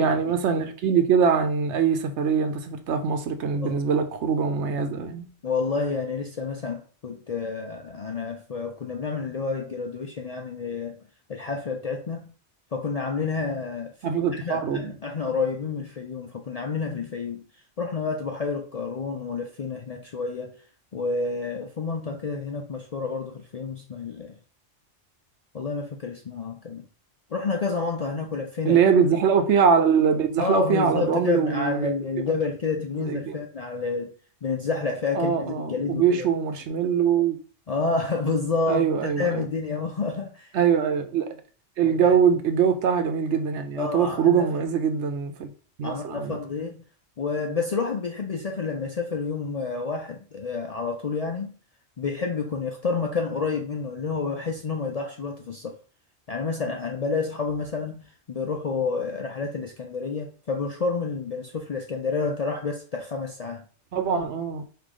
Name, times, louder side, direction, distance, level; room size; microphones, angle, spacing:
voice 1, 0.0-5.3 14.0-14.9 28.6-31.9 33.1-33.4 35.1-37.4 38.7-39.4 40.5-41.4 41.8-45.5 45.8-46.4 63.9-64.6, right 7 dB, 80° right, 1.0 m, -23 dB
voice 2, 5.4-11.0 11.3-12.3 12.7-13.9 14.3-17.4 17.8-20.5 20.9-24.3 25.5-26.9 27.3-29.1 30.4-34.1 34.4-36.3 37.7-40.5 41.8-42.2 43.8-44.5 45.8-46.9 47.2-51.5 52.0-55.8 56.3-63.6, left 4 dB, 50° left, 0.4 m, -29 dB
5.0 x 2.7 x 3.7 m
omnidirectional pair, 1.2 m